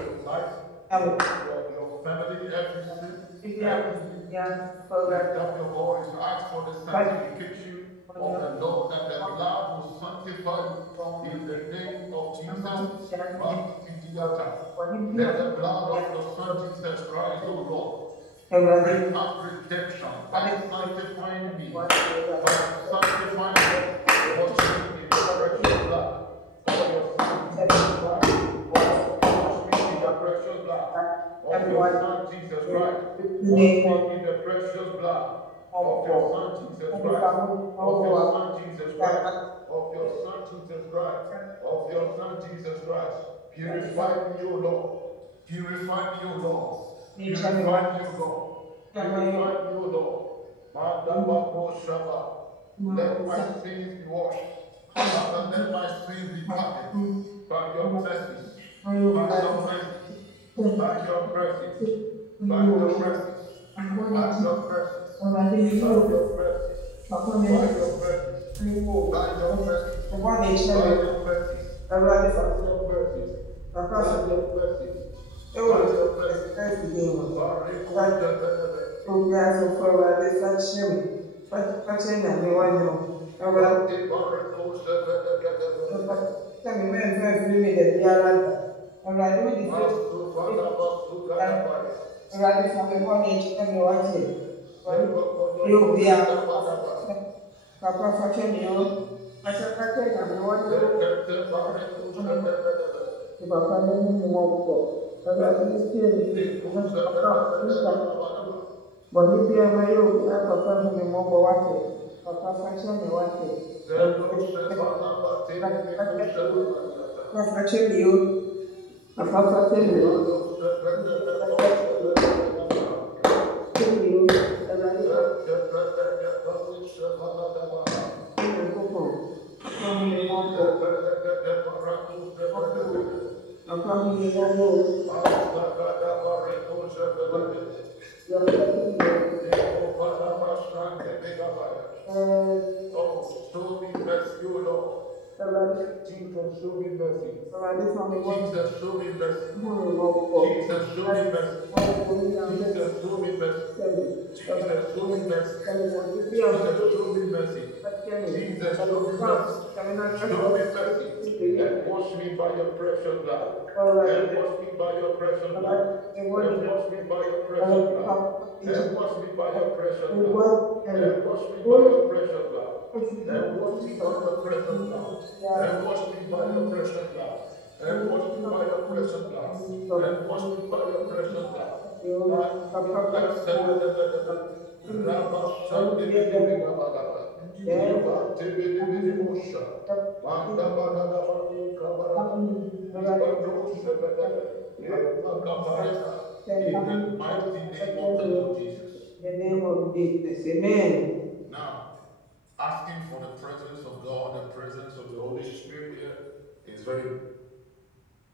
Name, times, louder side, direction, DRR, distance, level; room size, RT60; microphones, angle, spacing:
voice 1, 0.0-0.5 0.9-1.1 1.4-3.2 3.6-4.6 5.1-7.0 7.4-7.8 8.2-10.8 11.2-12.8 13.4-13.6 13.9-14.6 15.0-18.0 18.8-21.9 22.4-22.6 22.9-23.0 23.4-23.6 24.3-25.0 25.4-26.1 26.7-28.2 28.9-29.0 29.3-30.9 31.4-32.9 33.4-35.3 35.8-37.3 37.8-39.2 39.7-41.2 41.6-43.1 43.5-44.9 45.5-46.8 47.3-48.4 49.0-50.2 50.7-52.3 52.9-54.4 54.9-56.8 57.5-58.7 59.1-59.8 60.8-61.7 62.5-63.2 64.1-64.8 65.8-66.5 67.5-68.2 69.1-70.0 70.7-71.6 72.3-73.3 74.0-74.9 75.5-76.3 77.3-78.9 83.6-86.3 89.6-92.0 94.9-97.0 99.5-99.6 100.7-103.1 106.3-108.6 113.9-117.4 119.7-123.0 125.0-128.1 130.5-133.3 135.0-138.1 139.4-141.9 142.9-145.0 146.1-147.4 148.3-149.5 150.4-151.8 152.5-153.5 154.3-157.6 158.3-159.4 159.8-161.1 161.6-163.5 164.0-165.8 166.3-168.1 168.6-170.4 170.9-172.7 173.3-175.3 175.6-177.4 177.8-179.5 180.0-181.8 182.3-184.4 184.8-187.3 187.7-189.7 190.2-192.4 193.0-196.2 196.6-198.7 201.5-201.8 202.6-206.1 206.7-207.1, right 1 dB, 50° right, -4 dB, 1.8 m, -29 dB
voice 2, 3.4-3.8 4.3-4.5 4.9-5.3 6.9-7.0 8.1-8.4 11.0-11.4 12.6-12.8 13.2-13.5 14.2-14.3 14.8-15.3 15.9-16.0 18.5-18.9 20.3-20.4 21.7-22.5 23.5-24.4 25.1-25.7 26.7-26.8 27.2-27.3 27.5-28.1 28.7-28.9 29.2-29.3 29.7-30.1 30.9-31.0 31.5-31.9 32.7-32.8 33.4-34.0 35.7-36.3 37.0-38.3 39.0-39.1 40.0-40.1 41.3-41.4 41.9-42.0 43.6-44.1 47.2-47.8 48.9-49.4 51.1-51.2 52.8-53.2 55.0-55.2 56.5-56.6 56.9-57.1 57.8-58.0 58.8-59.6 60.6-60.8 62.4-63.0 63.8-64.3 65.2-66.0 67.1-67.7 68.6-69.1 69.5-69.6 70.1-70.9 71.9-72.3 73.7-74.1 75.5-75.8 76.6-77.3 77.9-78.1 79.1-81.0 81.5-83.0 83.4-83.7 86.6-88.6 89.0-89.9 90.5-90.6 91.4-91.5 92.3-94.3 94.8-95.1 95.6-96.3 96.5-96.6 97.8-98.9 99.4-100.9 102.2-102.3 103.5-104.8 105.2-106.4 106.7-106.9 107.2-107.3 107.6-107.9 109.1-111.8 112.2-113.5 114.0-114.1 116.0-116.5 117.3-118.2 119.2-120.1 121.6-121.7 122.1-122.2 123.2-123.4 123.7-124.4 124.7-125.1 128.4-129.1 129.6-130.7 132.8-133.0 133.7-134.9 138.3-139.6 142.1-142.6 145.4-145.8 147.5-148.4 149.6-150.4 151.0-151.2 151.7-152.7 153.1-153.2 153.8-154.1 154.5-154.6 155.0-155.1 155.7-157.1 158.1-158.4 158.8-158.9 159.2-159.4 159.8-160.5 160.8-160.9 161.2-161.6 163.8-164.1 165.5-165.8 166.2-166.5 167.6-167.8 168.1-168.2 168.6-168.7 170.1-170.5 170.8-171.1 171.6-171.9 172.9-173.4 174.0-174.1 175.4-175.7 178.4-178.5 179.9-180.0 182.0-182.3 182.7-183.2 183.5-183.7 184.9-185.1 185.7-186.5 187.7-188.0 190.5-190.6 192.9-193.2 194.9-195.0 196.5-196.8 197.3-197.4 197.8-198.4 199.2-201.0, right 1 dB, 10° right, -6 dB, 2.0 m, -23 dB
Huge rocket motor startup, 65.7-79.9, right 1 dB, 85° right, 0.8 m, -36 dB
voice 3, 173.5-173.9 174.3-174.4 174.7-174.9 175.3-175.7 176.2-176.7 177.8-178.5 178.9-179.1 179.4-180.6 181.0-181.6 182.6-182.7 183.5-183.8 184.8-185.3 186.5-186.7 187.4-188.0 188.8-189.3 190.5-191.0 192.2-193.1 195.3-195.5 196.7-197.2 197.5-197.7 199.2-199.9 201.0-201.6, equal, 30° right, -7 dB, 2.8 m, -34 dB
10.5 x 9.0 x 3.0 m, 1.2 s
head